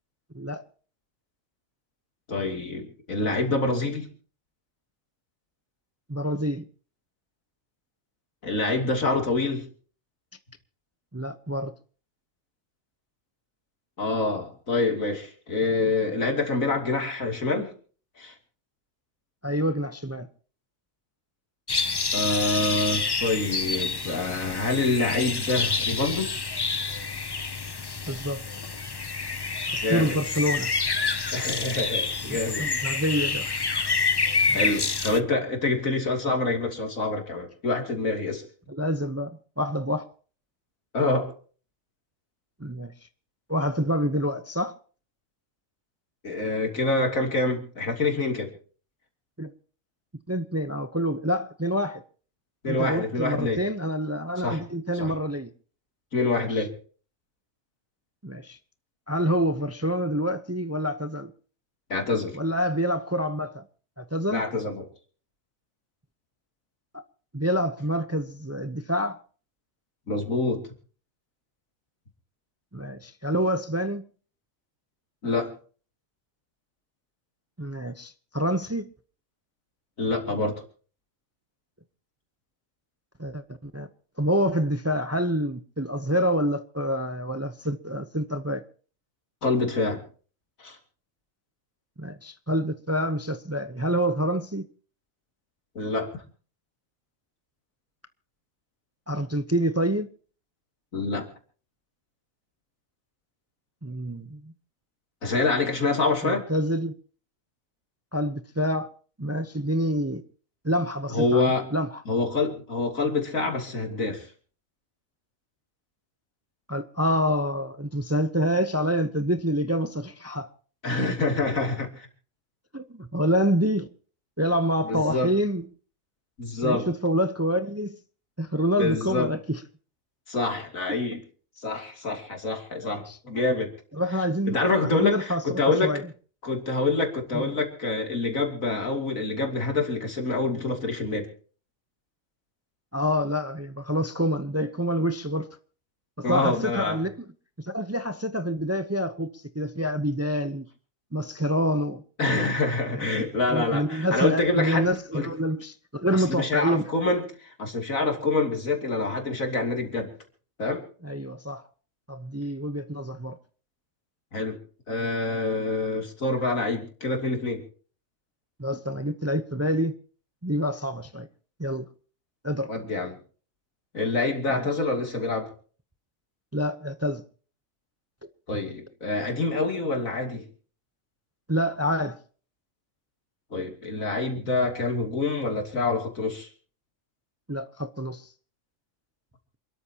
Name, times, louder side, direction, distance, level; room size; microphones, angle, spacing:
voice 1, 2.3-4.1 8.4-9.7 14.0-17.7 18.2-18.3 22.1-26.3 29.8-30.2 31.3-32.7 34.5-38.4 40.9-41.3 46.2-48.5 52.6-53.6 54.4-54.6 54.9-55.2 56.1-56.7 61.9-62.4 64.3-64.9 70.1-70.7 75.2-75.5 80.0-80.6 89.4-90.0 90.6-90.8 95.7-96.2 100.9-101.3 105.2-106.4 111.1-111.6 112.1-114.3 120.8-122.1 124.8-125.3 126.4-126.8 128.8-129.3 130.3-131.2 131.6-133.7 134.5-135.9 136.4-141.3 146.2-147.0 152.2-155.3 156.1-160.1 160.6-160.8 164.3-164.6 164.9-167.6 172.7-173.2 173.9-175.5 178.5-180.5 183.5-186.5, left 3 dB, 85° left, 3.4 m, -26 dB
voice 2, 6.1-6.7 11.1-11.7 19.4-20.3 28.1-28.4 29.7-30.7 32.2-33.5 34.5-34.9 38.7-40.1 42.6-42.9 43.5-44.7 49.4-49.5 50.3-52.0 52.7-55.5 56.5-56.6 58.2-58.6 59.1-61.3 62.3-63.6 64.0-64.4 67.3-69.2 72.7-74.0 77.6-78.9 80.3-80.4 83.2-83.9 84.2-88.6 92.0-94.6 99.1-100.1 103.8-104.5 106.2-106.9 108.1-108.9 109.2-110.2 110.6-112.0 116.7-120.5 122.7-123.9 124.4-125.6 126.6-128.0 128.4-129.6 130.9-131.2 132.8-133.2 134.0-134.6 134.8-136.1 137.3-137.6 142.9-145.5 146.2-147.1 147.6-150.7 151.1-152.0 152.8-153.2 153.5-156.9 161.0-161.6 162.1-163.4 168.6-169.9 170.4-171.3 171.6-171.9 172.4-172.7 174.5-174.7 176.5-177.2 181.5-182.2 187.5-188.3, equal, 15° right, 0.6 m, -27 dB
sound 1, 21.7-35.2, left 4 dB, 25° left, 0.5 m, -28 dB
28.0 x 13.0 x 2.9 m
omnidirectional pair, 1.4 m